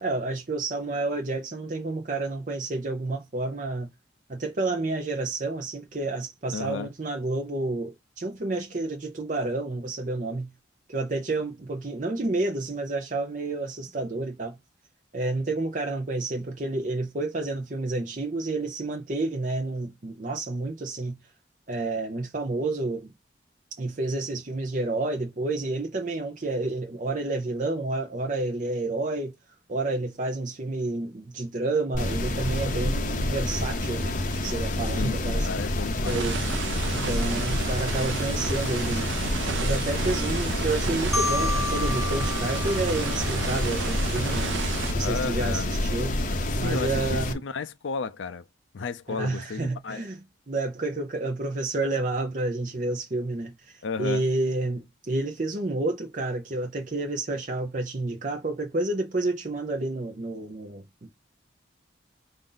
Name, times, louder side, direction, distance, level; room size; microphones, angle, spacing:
voice 1, 0.0-3.9 4.3-10.5 10.9-14.6 15.1-21.2 21.7-23.1 23.8-29.3 29.7-35.5 36.0-36.4 37.0-39.1 39.6-44.6 44.9-46.1 46.6-47.4 49.1-50.2 50.5-60.8, right 2 dB, 40° right, 0.7 m, -30 dB
voice 2, 6.5-6.9 34.8-36.2 44.9-45.7 46.5-48.5 48.7-50.0 53.8-54.2, left 4 dB, 75° left, 0.5 m, -33 dB
sound 1, 31.9-47.3, left 1 dB, 40° left, 0.7 m, -28 dB
sound 2, 36.0-44.9, right 8 dB, 70° right, 0.3 m, -33 dB
Marimba xylophone, 41.1-44.0, left 2 dB, ahead, 0.9 m, -31 dB
5.1 x 2.6 x 3.8 m
head